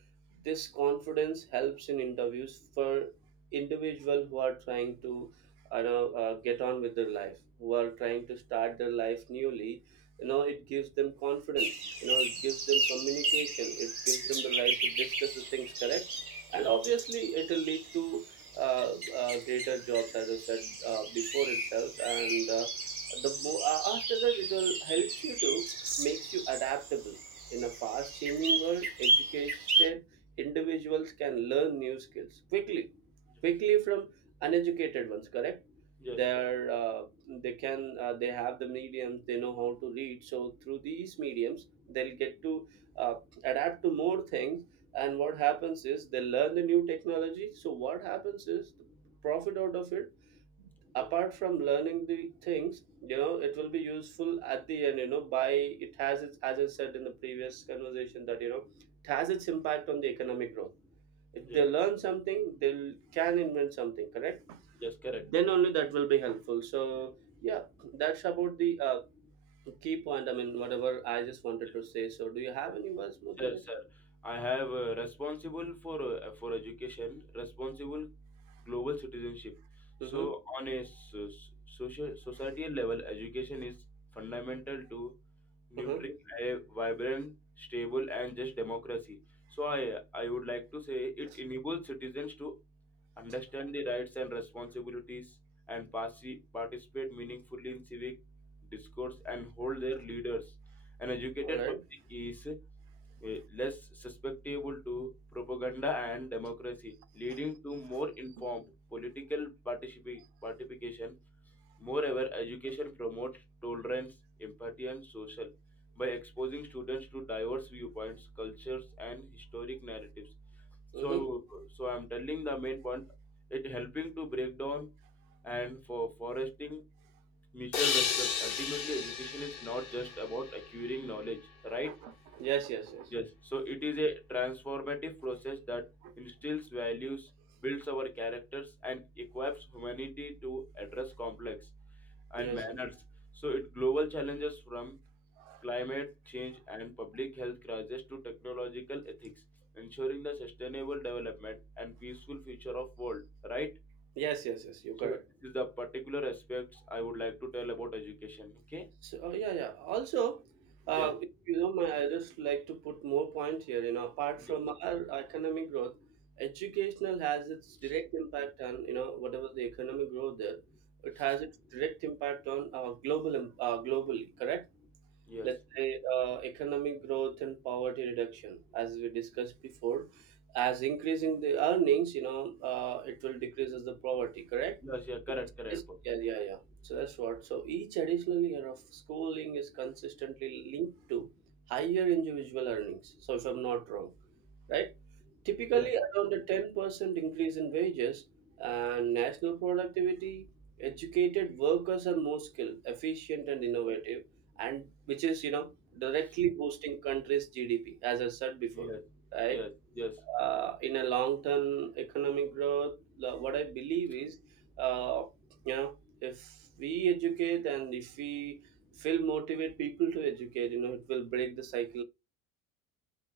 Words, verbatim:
This confidence helps in interviews for individual who are trying to you know uh, get on with their life, who are trying to start their life newly. You know, it gives them confidence. You know, it gives them communication. It gives them the right to discuss the things correct, and obviously it will lead to uh, uh, greater jobs, as I said uh, before itself. And uh, the more uh, after that, it will help you to makes you adaptable in a fast changing world. Educated individuals can learn new skills quickly, quickly from uneducated ones. Correct? Yes. They're uh, they can uh, they have the mediums. They know how to read. So through these mediums, they'll get to uh, adapt to more things. And what happens is they learn the new technology. So what happens is the profit out of it, apart from learning the things, you know, it will be useful at the end. You know, by it has its, as I said in the previous conversation, that you know it has its impact on the economic growth. If they Yeah. learn something, they can invent something. Correct? Yes, correct. Then only that will be helpful. So yeah, that's about the uh, key point. I mean, whatever I just wanted to say. So do you have any words more to Yes, sir. I have uh, responsible for uh, for education, responsible global citizenship. So, Mm-hmm. on a so- social societal level, education is fundamental to nurturing Mm-hmm. a vibrant, stable, and just democracy. So, I I would like to say it enables citizens to understand the rights and responsibilities and parsi- participate meaningfully in civic discourse and hold their leaders. An All educated right. public is uh, less susceptible to propaganda and democracy, leading to more informed political participa- participation. Moreover, education promotes tolerance, empathy, and social by exposing students to diverse viewpoints, cultures, and historic narratives. Mm-hmm. So, so I'm telling the main point. It helping to break down and for foresting mutual respect. Ultimately, education is not just about acquiring knowledge, right? Yes, yes, yes. Yes, so it is a transformative process that instills values, builds our characters, and equips humanity to address complex and Yes. manners. So it global challenges from climate change and public health crisis to technological ethics, ensuring the sustainable development and peaceful future of world. Right. Yes, yes, yes. You're So correct. this is the particular aspects I would like to tell about education. Okay. So uh, yeah, yeah. Also, Yes. uh, if you know, my I just like to put more point here. You know, apart from Yes. our economic growth, educational has its direct impact on you know whatever the economic growth there. It has its direct impact on uh, global im- uh, globally. Correct? Let's Yes. say uh, economic growth and poverty reduction, as we discussed before, as increasing the earnings, you know, uh, it will decreases the poverty. Correct? Yes. Yeah. Correct. Correct. Yes, yeah, yeah, yeah. So that's what. So each additional year of schooling is consistently linked to higher individual earnings. So if I'm not wrong, right? Typically Yes. around a ten percent increase in wages and national productivity. Educated workers are more skilled, efficient, and innovative, and which is you know directly boosting country's G D P, as I said before, Yes. right? Yes. Yes. Uh, in a long term economic growth, the- what I believe is, uh, you know, if we educate and if we feel motivate people to educate, you know, it will break the cycle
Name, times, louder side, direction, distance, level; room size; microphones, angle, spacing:
voice 1, 0.4-3.1 3.5-5.3 5.7-9.8 10.2-16.1 16.5-18.2 18.5-22.7 23.1-25.7 26.0-27.2 27.5-30.0 30.4-32.9 33.4-34.1 34.4-35.6 36.1-41.6 41.9-42.6 43.0-44.6 44.9-48.7 49.2-50.1 50.9-58.6 59.0-60.7 61.3-64.6 65.3-67.1 67.4-69.0 69.7-73.6 80.0-80.3 85.8-86.1 101.4-101.8 120.9-121.2 131.8-131.9 132.3-133.1 142.4-142.8 145.4-145.6 154.2-155.2 159.0-160.4 160.9-165.9 166.4-170.6 171.0-174.6 175.4-180.1 180.5-184.8 185.7-186.6 186.8-191.3 191.7-194.1 194.7-194.9 195.5-198.2 198.6-200.5 200.8-204.2 204.6-208.9 209.3-209.6 210.3-214.4 214.8-215.3 215.7-215.9 216.2-218.6 219.0-222.0, right 10 dB, 45° right, 0.5 m, -33 dB
sound 1, 11.6-29.9, right 3 dB, 75° right, 0.7 m, -34 dB
voice 2, 64.8-65.2 72.7-72.8 73.4-73.8 74.2-78.1 78.7-79.5 80.1-81.3 81.7-82.1 82.4-83.7 84.2-85.1 85.7-87.3 87.6-89.0 89.6-90.6 90.9-92.5 93.2-95.2 95.7-96.7 96.9-98.1 99.0-100.4 101.0-101.8 102.1-102.6 103.2-103.7 104.2-105.1 105.3-108.6 108.9-110.5 110.8-111.1 111.8-113.3 113.6-114.1 114.4-115.5 116.0-117.0 117.3-119.3 119.5-120.0 121.0-123.0 123.5-124.9 125.4-126.8 127.5-131.4 131.6-131.9 133.1-133.2 133.5-135.8 136.2-137.2 137.6-139.0 139.3-141.5 142.3-142.9 143.4-144.9 145.6-146.1 146.3-148.0 148.4-149.0 149.8-153.2 153.5-153.7 155.0-155.2 155.4-156.6 156.9-158.8 161.0-161.1 175.3-175.5 184.8-185.8 195.7-195.9 208.7-209.0 209.5-209.7 210.0-210.1, equal, 5° left, 0.5 m, -37 dB
sound 2, 127.7-131.2, left 7 dB, 75° left, 1.0 m, -34 dB
2.4 x 2.3 x 2.4 m
figure-of-eight pair, 60°, 43 cm